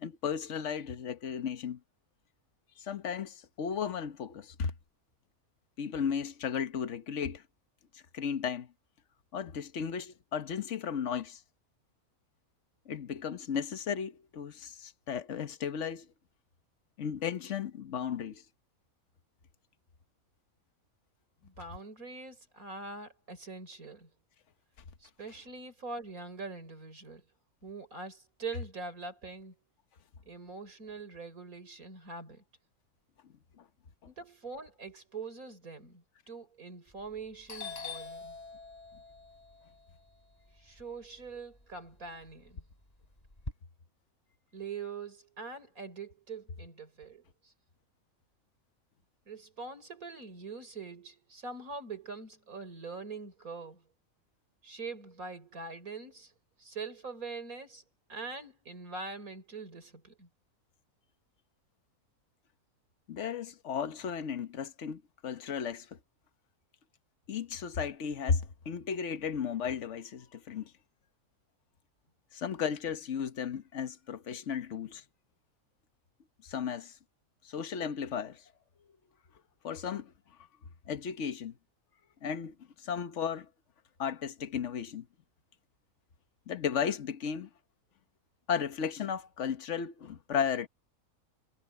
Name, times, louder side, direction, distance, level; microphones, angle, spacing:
voice 1, 0.0-1.8 2.8-4.7 5.8-7.4 7.9-8.7 9.3-11.4 12.9-16.1 17.0-18.4 33.6-33.7 63.1-65.9 67.3-70.7 72.3-75.0 76.4-77.0 77.4-78.4 79.6-80.1 80.9-81.6 82.2-83.5 84.0-85.1 86.5-87.5 88.5-90.7, left 7 dB, 55° left, 1.4 m, -35 dB
voice 2, 21.4-24.1 25.0-27.2 27.6-29.5 30.2-32.4 34.1-38.4 40.6-42.6 44.5-47.5 49.3-53.8 54.6-56.3 56.6-57.8 58.1-60.3, right 4 dB, 70° right, 4.9 m, -43 dB
Doorbell, 36.9-37.2 37.5-41.6 42.0-43.5, left 4 dB, 25° left, 7.7 m, -45 dB
omnidirectional pair, 1.5 m